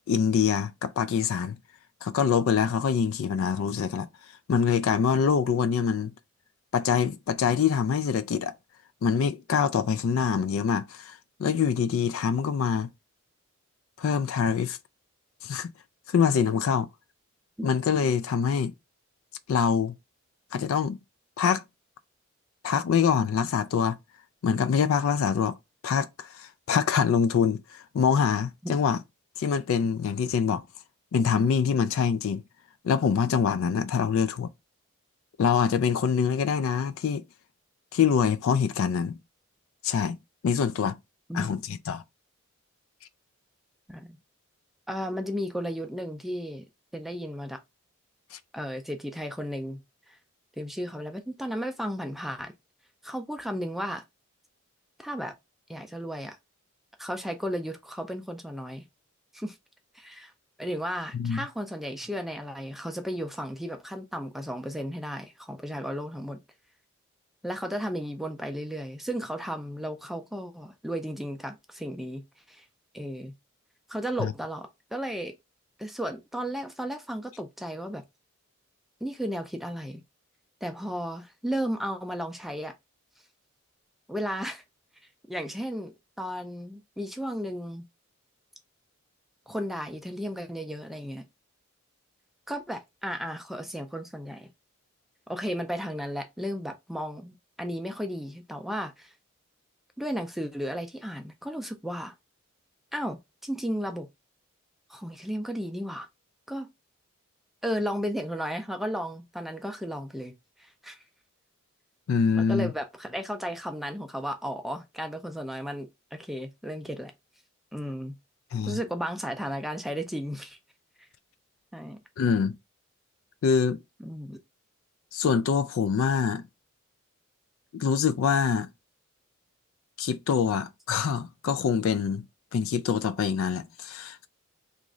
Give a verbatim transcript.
อินเดียกับปากีสถานเขาก็ลบไปแล้วเขาก็ยิงขีปนาวุธใส่กันแล้วมันเลยกลายเป็นว่าโลกทุกวันเนี้มันปัจจัยปัจจัยที่ทำให้เศรษฐกิจอ่ะมันไม่ก้าวต่อไปข้างหน้ามันเยอะมากแล้วอยู่ดีๆทรัมป์ก็มาเพิ่มทาริฟขึ้นมาสีนำเข้ามันก็เลยทำให้เราอาจจะต้องพักพักไว้ก่อนรักษาตัวเหมือนกับไม่ใช่พักรักษาตัวพักพักการลงทุนมองหาจังหวะที่มันเป็นอย่างที่เจนบอกเป็นทัมมิ่งที่มันใช่จริงๆแล้วผมว่าจังหวะนั้นนะถ้าเราเลือกถูกเราอาจจะเป็นคนหนึ่งเลยก็ได้นะที่ที่รวยเพราะเหตุการณ์นั้นใช่ในส่วนตัวมาของเจนต่ออ่ามันจะมีกลยุทธ์หนึ่งที่เป็นได้ยินมาจากเออเศรษฐีไทยคนหนึ่งลืมชื่อเขาไปแล้วตอนนั้นไม่ฟังผ่านๆเขาพูดคำหนึ่งว่า ถ้าแบบอยากจะรวยอ่ะ เขาใช้กลยุทธ์เขาเป็นคนส่วนน้อย หมายถึงว่าอืถ้ามคนส่วนใหญ่เชื่อในอะไร เขาจะไปอยู่ฝั่งที่แบบขั้นต่ำกว่าสองเปอร์เซ็นต์ให้ได้ของประชากรโลกทั้งหมด และเขาจะทำอย่างนี้วนไปเรื่อยๆ ซึ่งเขาทำแล้วเขาก็รวยจริง ๆ จากสิ่งนี้ เออ เขาจะหลครับบตลอด ก็เลย ส่วนตอนแรกตอนแรกฟังก็ตกใจว่าแบบ นี่คือแนวคิดอะไร แต่พอเริ่มเอามาลองใช้อ่ะ เวลา อย่างเช่น ตอนมีช่วงหนึ่งคนด่าอีเธเรียมกันเยอะๆอะไรเงี้ย ก็แบบอ่าอ่าเสียงคนส่วนใหญ่ โอเค มันไปทางนั้นแหละ เริ่มแบบมองอันนี้ไม่ค่อยดี แต่ว่าด้วยหนังสือหรืออะไรที่อ่าน ก็รู้สึกว่า อ้าว จริง ๆ ระบบของอีเธเรียมก็ดีนี่หว่า ก็ เออ ลองเป็นเสียงคนน้อยแล้วก็ลอง ตอนนั้นก็คือลองไปเลย อืแล้วก็เลยมแบบได้เข้าใจคำนั้นของเขาว่า อ๋อ การเป็นคนส่วนน้อยมัน โอเค เริ่มเก็ตแหละ อืม อืรู้สึกว่าบางสถานการณ์ใช้ได้จริง ใช่ อืมคืออืม ส่วนตัวผมอะรู้สึกว่าคริปโตอ่ะ ก็ก็คงเป็นเป็นคริปโตต่อไปอีกนานแหละ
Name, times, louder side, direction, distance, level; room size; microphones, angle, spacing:
voice 1, 0.1-1.6 2.0-4.1 4.5-6.1 6.7-8.5 9.0-12.9 14.0-14.8 15.4-15.7 16.1-16.9 17.6-18.7 19.5-20.0 20.5-21.0 21.4-21.6 22.6-24.0 24.4-25.6 25.8-29.0 29.4-30.6 31.1-32.4 32.8-34.5 35.4-37.2 37.9-39.2 39.8-40.2 40.4-41.0 41.3-42.0 48.3-48.4 61.1-61.4 74.2-74.3 112.1-112.7 118.5-118.8 122.2-122.5 123.4-123.8 125.1-126.4 127.7-128.7 130.0-132.2 132.5-134.3, left 6 dB, 75° left, 0.3 m, -25 dB
voice 2, 41.3-41.7 43.9-44.2 44.9-47.6 48.5-49.8 50.1-50.2 50.6-52.5 53.0-54.0 55.0-55.4 55.7-56.4 57.0-58.8 59.3-59.6 59.9-60.3 60.6-66.4 67.4-72.6 72.9-73.3 73.9-75.4 75.8-78.0 79.0-80.0 80.6-82.7 84.1-84.6 85.3-87.9 89.5-91.3 92.5-94.5 95.3-99.1 100.0-102.1 102.9-104.1 104.9-106.1 106.5-106.7 107.6-111.0 112.3-117.1 117.7-118.1 118.7-120.6 121.7-122.0 124.0-124.4, equal, ahead, 0.4 m, -34 dB
3.0 x 2.5 x 3.7 m
head